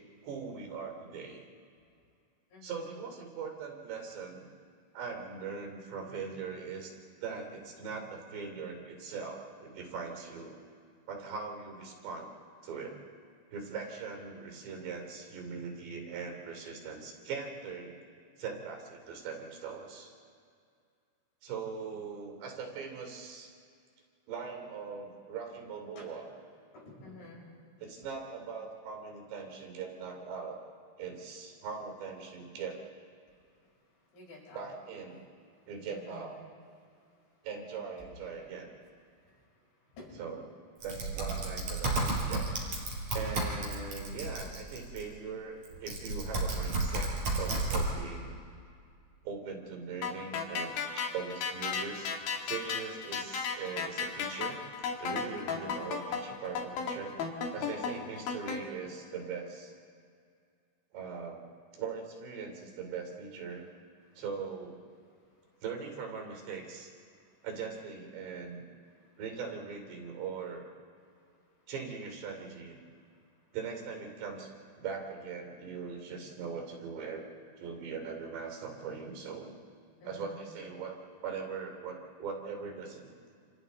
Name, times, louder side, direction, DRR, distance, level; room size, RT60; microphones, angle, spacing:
voice 1, 0.2-1.4 2.6-4.5 4.9-6.9 7.2-10.6 11.1-12.4 12.6-13.0 13.5-18.0 18.4-20.1 21.4-23.5 24.3-26.3 27.8-30.6 31.0-32.8 34.5-35.3 35.7-36.4 37.4-38.7 40.2-40.4 40.8-42.4 43.1-48.4 49.3-52.1 52.5-54.6 55.0-57.2 57.5-59.7 60.9-61.4 61.7-63.7 64.2-64.8 65.6-66.9 67.4-68.6 69.2-70.7 71.7-72.8 73.5-77.2 77.6-79.5 80.0-83.4, right 5 dB, 85° right, 3 dB, 5.2 m, -41 dB
voice 2, 2.5-2.9 26.0-26.2 26.7-27.4 33.6-33.7 34.1-34.6 35.9-36.3 39.2-39.5 39.9-40.2 80.0-80.4, left 3 dB, 80° left, -4 dB, 8.9 m, -50 dB
Typing, 40.8-45.0 45.7-47.9, right 2 dB, 45° right, 5.2 m, -33 dB
sound 1, 50.0-58.6, left 5 dB, 65° left, 3.2 m, -34 dB
29.5 x 28.0 x 4.0 m, 2.3 s
omnidirectional pair, 4.9 m